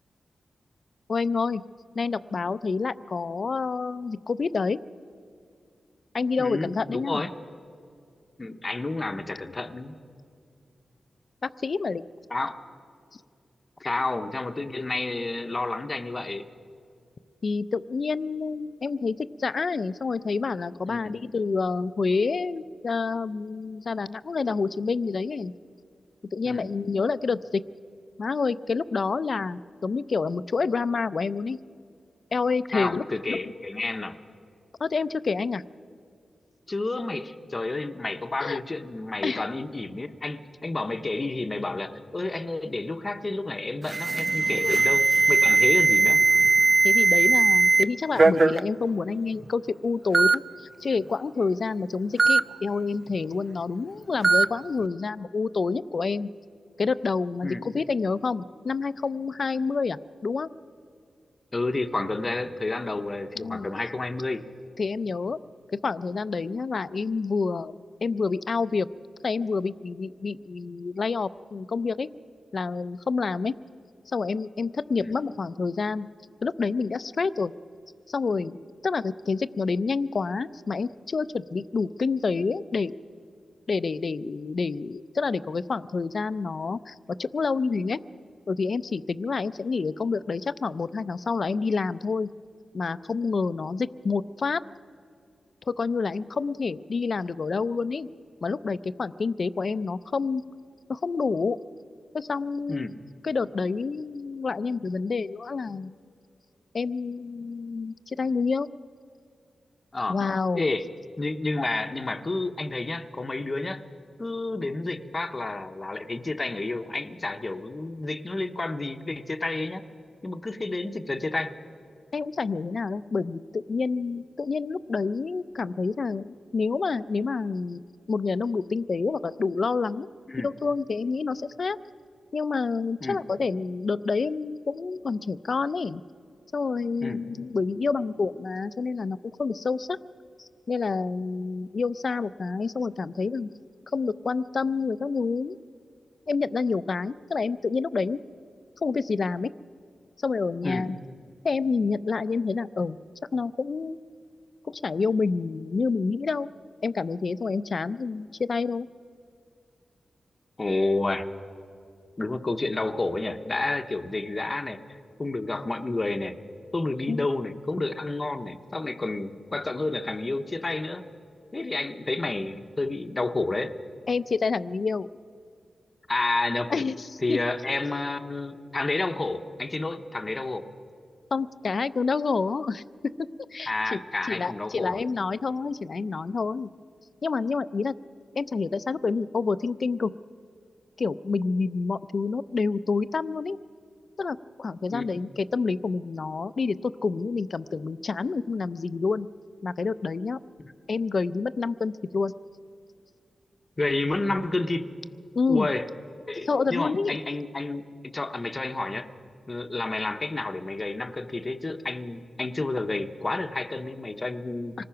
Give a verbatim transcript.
Ôi anh ơi, nay đọc báo thấy lại có ờ, dịch Covid đấy. Anh đi Ừ, đâu phải cẩn thận đấy đúng nhá. rồi. Ừ, anh lúc nào mà chả cẩn thận. Bác sĩ mà lại. Sao? Sao? Sao mà tự nhiên nay lo lắng cho anh như vậy? Thì tự nhiên em thấy dịch dã ấy, xong rồi thấy bảo là có bà đi Ừ. từ ờ, Huế ra, ra Đà Nẵng hay là Hồ Chí Minh gì đấy ấy. Thì tự nhiên lại Ừ. nhớ lại cái đợt dịch. Má ơi, cái lúc đó là giống như kiểu là một chuỗi drama của em luôn ấy. Eo ơi, thề Sao? lúc Thử kể lúc kể nghe em nào. ơ thế em chưa kể anh à? Chưa mày, trời ơi, mày có bao nhiêu chuyện mày toàn im ỉm ấy. Anh anh bảo mày kể đi thì mày bảo là ơi anh ơi để lúc khác chứ lúc này em bận lắm em không kể được đâu. Mày toàn thế còn gì nữa. Thế thì đấy là thế thì chắc là bởi vì là em không muốn anh nghe câu chuyện u tối đó, chứ cái quãng thời gian mà chống dịch ấy, eo ơi, em thề luôn nó đúng là một cái quãng thời gian mà u tối nhất của em. Cái đợt đầu mà dịch Ừ. Covid anh nhớ không, năm hai không hai không à, đúng không? Ừ thì khoảng tầm thời thời gian đầu là thì khoảng tầm hai không hai không. Thì em nhớ cái khoảng thời gian đấy nhá, là em vừa em vừa bị out việc, tức là em vừa bị bị bị, bị lay off công việc ấy, là không làm ấy. Xong rồi em em thất nghiệp mất một khoảng thời gian. Cái lúc đấy mình đã stress rồi. Xong rồi tức là cái, cái dịch nó đến nhanh quá mà em chưa chuẩn bị đủ kinh tế để để để để để tức là để có cái khoảng thời gian nó nó chững lâu như thế ấy. Bởi vì em chỉ tính là em sẽ nghỉ cái công việc đấy chắc khoảng một hai tháng sau là em đi làm thôi, mà không ngờ nó dịch một phát, thôi coi như là em không thể đi làm được ở đâu luôn ý. Mà lúc đấy cái khoản kinh tế của em nó không nó không đủ. Thế xong Ừ. cái đợt đấy lại thêm một cái vấn đề nữa là em chia tay người yêu. Ờ. Wow. Ê, nhưng nhưng mà nhưng mà cứ anh thấy nhá, có mấy đứa nhá, cứ đến dịch phát là là lại thấy chia tay người yêu. Anh cũng chả hiểu dịch nó liên quan gì đến việc chia tay ấy nhá, nhưng mà cứ thấy đến dịch là chia tay. Em cũng chả hiểu thế nào đâu, bởi vì tự nhiên tự nhiên lúc đấy cảm thấy là nếu mà nếu mà một người đàn ông đủ tinh tế hoặc là đủ lo lắng yêu Ừ. thương thì em nghĩ nó sẽ khác. Nhưng mà chắc là có Ừ. thể đợt đấy em cũng còn trẻ con ấy, xong rồi Ừ. bởi vì yêu bằng tuổi mà cho nên là nó cũng không được sâu sắc, nên là yêu xa một cái xong rồi cảm thấy là không được quan tâm rồi các thứ. Em nhận ra nhiều cái, tức là em tự nhiên lúc đấy không có việc gì làm ấy, xong rồi ở Ừ. nhà. Thế em nhìn nhận lại thì em thấy là ở chắc nó cũng cũng chả yêu mình như mình nghĩ đâu. Em cảm thấy thế, xong rồi em chán thì chia tay thôi. Ồ, đúng là câu chuyện đau khổ ấy nhỉ. Đã kiểu dịch dã này, không được gặp mọi người này, không được đi đâu này, không được ăn ngon này, sau này còn quan trọng hơn là thằng yêu chia tay nữa. Thế thì anh thấy mày hơi bị đau khổ đấy. Em chia tay thằng người yêu. À nhầm. Thì ờ, em ờ, thằng đấy đau khổ, anh xin lỗi, thằng đấy đau khổ. Không, cả hai cùng đau khổ. chỉ À cả chỉ hai là cùng đau chỉ là em khổ. nói thôi, chỉ là em nói thôi. Nhưng mà nhưng mà ý là em chẳng hiểu tại sao lúc đấy mình overthinking cực, kiểu mình nhìn mọi thứ nó đều tối tăm luôn ý. Tức là khoảng thời gian đấy Ừ. cái tâm lý của mình nó đi đến tột cùng ấy, mình cảm tưởng mình chán, mình không làm gì luôn. Mà cái đợt đấy nhá, em gầy đi mất năm cân thịt luôn. Gầy mất năm cân thịt. Ừ, Ui. sợ thật Nhưng mà luôn ý. anh anh anh cho à, mày cho anh hỏi nhá, là mày làm cách nào để mày gầy năm cân thịt đấy chứ anh anh chưa bao giờ gầy quá được hai cân ấy, mày cho anh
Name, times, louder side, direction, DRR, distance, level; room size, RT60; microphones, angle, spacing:
voice 1, 1.1-1.6 1.9-4.8 6.1-7.2 11.4-12.0 17.4-25.5 26.3-27.6 28.2-31.6 32.3-33.4 34.8-35.6 38.4-38.6 39.2-39.4 44.6-44.8 46.8-56.3 56.8-60.5 63.4-63.7 64.8-65.4 65.7-67.7 68.0-68.9 69.2-72.1 72.5-73.5 74.1-76.1 76.4-77.5 78.1-78.6 78.8-82.9 83.7-88.0 88.5-92.3 92.7-94.6 95.7-98.1 98.4-100.4 100.9-101.6 102.1-102.9 103.2-105.9 106.7-108.7 110.1-110.7 122.1-127.8 128.1-130.1 130.4-131.8 132.3-136.0 136.5-140.0 140.7-143.5 143.9-145.6 146.3-148.2 148.8-149.5 150.2-151.0 151.4-153.0 153.3-154.0 154.6-156.5 156.8-158.9 167.1-167.3 174.1-175.1 176.7-177.4 181.3-184.0 184.3-186.7 187.2-187.9 188.4-190.1 191.0-193.6 194.2-199.3 199.6-200.4 200.9-202.3 205.3-205.7 206.5-207.2, left 4 dB, 50° left, 15 dB, 0.5 m, -28 dB
voice 2, 6.4-7.3 8.4-9.9 12.3-12.6 13.8-16.5 20.9-21.1 26.5-26.7 32.7-34.2 36.7-46.2 57.4-57.6 61.5-64.5 75.0-75.1 102.7-102.9 109.9-110.2 110.5-110.9 111.2-113.8 114.2-119.8 120.2-121.5 130.3-130.5 133.0-133.2 137.0-137.2 140.4-140.5 150.6-150.8 160.6-161.3 162.2-166.4 166.7-171.1 171.5-173.7 176.1-176.7 177.2-180.7 183.7-185.0 194.9-195.0 200.6-200.7 203.8-204.9 205.5-205.9 206.3-209.1 209.5-214.8, left 2 dB, 30° left, 6 dB, 0.8 m, -30 dB
Alarm, 43.9-47.8 48.2-48.6 49.4-49.5 50.1-50.4 52.2-52.4 54.2-54.5, right 3 dB, 35° right, 0.5 m, -19 dB
26.0 x 19.5 x 5.8 m, 2.4 s
wide cardioid pair, 105°, 0 cm